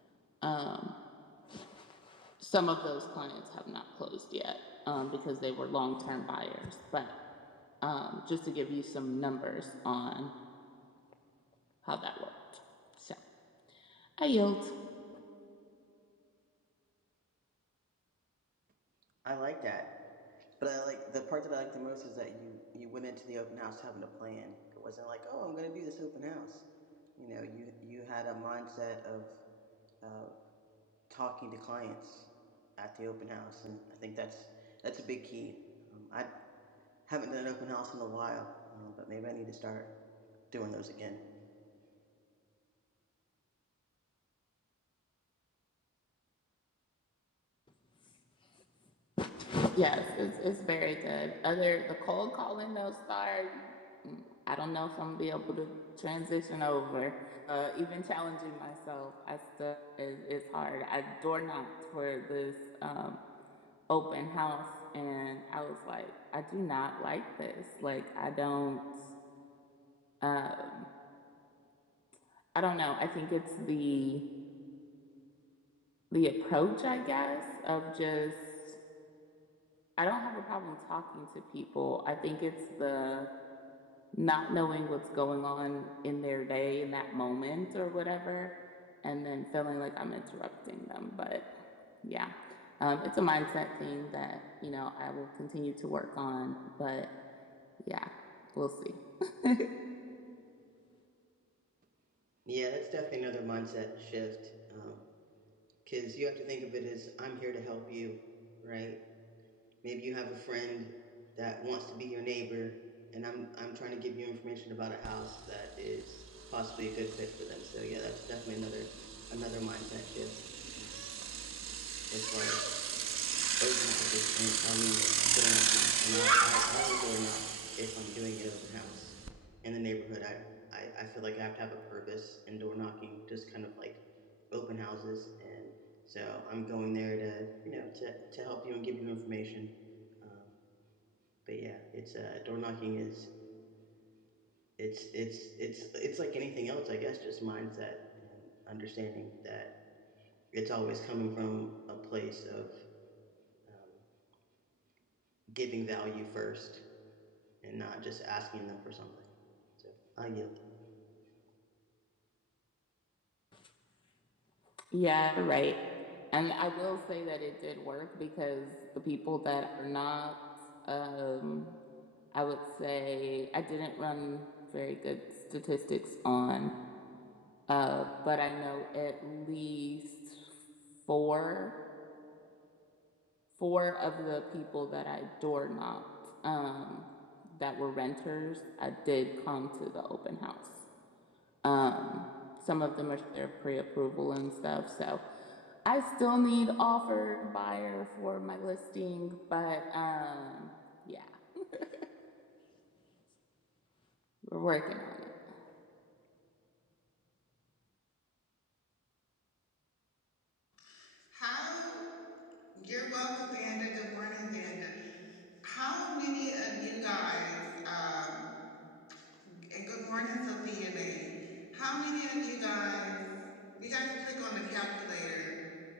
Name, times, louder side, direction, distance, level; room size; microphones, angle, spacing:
voice 1, 0.4-0.9 1.5-4.6 4.9-7.1 7.8-10.3 11.8-12.6 13.0-13.2 13.7-14.8 49.2-53.6 54.0-55.7 56.0-57.1 57.5-62.5 62.8-63.2 63.9-64.6 64.9-68.8 70.2-70.8 72.5-74.2 76.1-78.3 78.7-78.8 80.0-81.3 81.5-83.3 84.1-88.5 89.0-91.6 92.0-92.3 92.8-97.1 97.9-98.1 98.5-98.9 99.2-99.7 164.9-165.7 166.3-168.7 169.0-170.3 170.9-171.7 172.3-174.4 174.7-175.2 175.5-176.7 177.7-180.0 180.3-180.5 181.1-181.7 183.6-186.0 186.4-187.0 187.6-190.5 191.6-192.3 192.6-200.7 201.1-201.3 201.5-201.9 204.5-205.1 205.5-205.7, left 2 dB, 20° left, 0.6 m, -35 dB
voice 2, 19.2-20.0 20.6-26.6 27.2-29.4 30.0-30.4 31.1-32.3 32.8-34.5 34.8-35.6 35.9-36.4 37.1-39.9 40.5-41.3 102.5-105.1 105.9-108.3 108.6-109.1 109.8-111.0 111.4-112.8 113.1-116.2 116.5-119.0 119.3-120.5 120.7-121.0 122.1-122.8 123.6-129.2 129.6-134.0 134.5-135.7 136.1-139.8 140.2-140.5 141.5-143.3 144.8-149.8 150.5-152.9 153.7-154.0 155.5-156.8 157.6-159.3 159.8-160.6, right 3 dB, 40° right, 0.8 m, -41 dB
Bicycle, 115.0-115.1 115.5-129.3, right 8 dB, 60° right, 1.3 m, -34 dB
voice 3, 210.8-212.1 212.7-215.4 215.6-218.5 219.1-223.2 223.8-225.6, left 1 dB, 70° left, 6.1 m, -38 dB
28.0 x 24.0 x 6.4 m
head